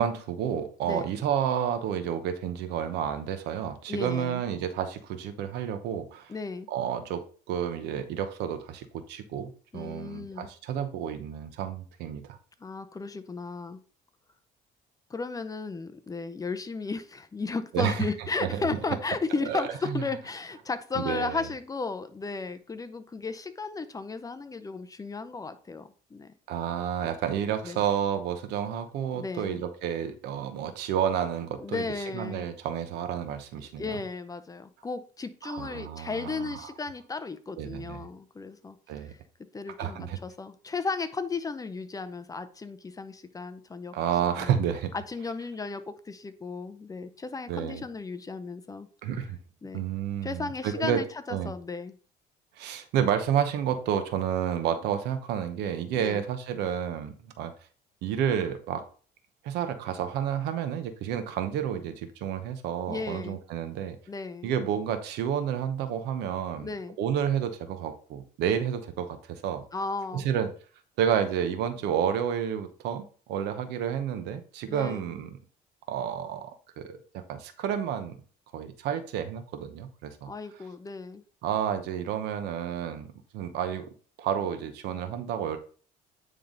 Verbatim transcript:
그만두고 어 네. 이사도 이제 오게 된 지가 얼마 안 돼서요. 네. 지금은 이제 다시 구직을 하려고 네. 어 쪼끔 이제 이력서도 다시 고치고 좀 음. 다시 찾아보고 있는 상태입니다. 아 그러시구나. 그러면은 네 열심히 네. 이력서를 이력서를 작성을 네. 하시고 네 그리고 그게 시간을 정해서 하는 게 쪼금 중요한 것 같아요. 네. 아 약간 네. 이력서 뭐 수정하고 또 네. 이렇게 어 뭐 지원하는 것도 이제 네. 시간을 정해서 하라는 말씀이시네요. 예 맞아요. 꼭 집중을 잘 되는 아. 시간이 따로 네네네. 있거든요. 그래서 네. 그때를 좀 아 네. 맞춰서 최상의 컨디션을 유지하면서 아침 기상 시간, 저녁 아 시간, 네. 아침, 점심, 저녁 꼭 드시고 네 최상의 네. 컨디션을 유지하면서 네 음. 최상의 네 시간을 근데 네. 찾아서 네. 네 말씀하신 것도 저는 맞다고 생각하는 게 이게 네. 사실은 아 일을 막 회사를 가서 하는 하면은 이제 그 시간에 강제로 이제 집중을 해서 어느 예. 정도 되는데 네. 이게 뭔가 지원을 한다고 하면 네. 오늘 해도 될 것 같고 내일 해도 될 것 같아서 아. 사실은 제가 이제 이번 주 월요일부터 원래 하기로 했는데 네. 지금 어 그 약간 스크랩만 거의 사 일째 해 놨거든요. 그래서 아이고 네. 아 이제 이러면은 무슨 아 이 바로 이제 지원을 한다고 열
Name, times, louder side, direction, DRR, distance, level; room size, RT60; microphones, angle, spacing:
voice 1, 0.0-6.3 6.7-12.4 17.7-18.1 18.4-18.6 19.5-20.0 20.9-21.5 26.5-33.8 35.4-36.7 37.6-38.1 38.9-39.1 39.8-40.2 43.9-44.9 47.5-47.8 49.0-49.4 49.7-51.0 51.3-51.5 52.6-57.5 58.0-58.9 59.4-64.0 64.4-66.7 67.0-69.6 70.1-70.5 71.0-75.4 75.9-76.5 76.8-78.2 78.5-80.3 81.4-83.1 83.3-83.9 84.2-85.6, right 9 dB, 90° right, 9 dB, 1.0 m, -30 dB
voice 2, 3.9-4.4 6.3-6.7 9.7-10.5 12.6-13.8 15.1-26.3 27.6-27.8 29.1-29.6 31.6-32.5 33.6-38.8 39.0-39.2 39.5-44.0 44.4-44.5 44.9-48.9 49.6-49.9 50.2-52.0 55.9-56.2 62.9-63.4 64.1-64.5 66.6-67.0 69.7-70.3 74.7-75.1 80.3-81.2, left 4 dB, 20° left, 11 dB, 0.6 m, -35 dB
9.1 x 3.4 x 3.9 m, 0.40 s
cardioid pair, 110°, 17 cm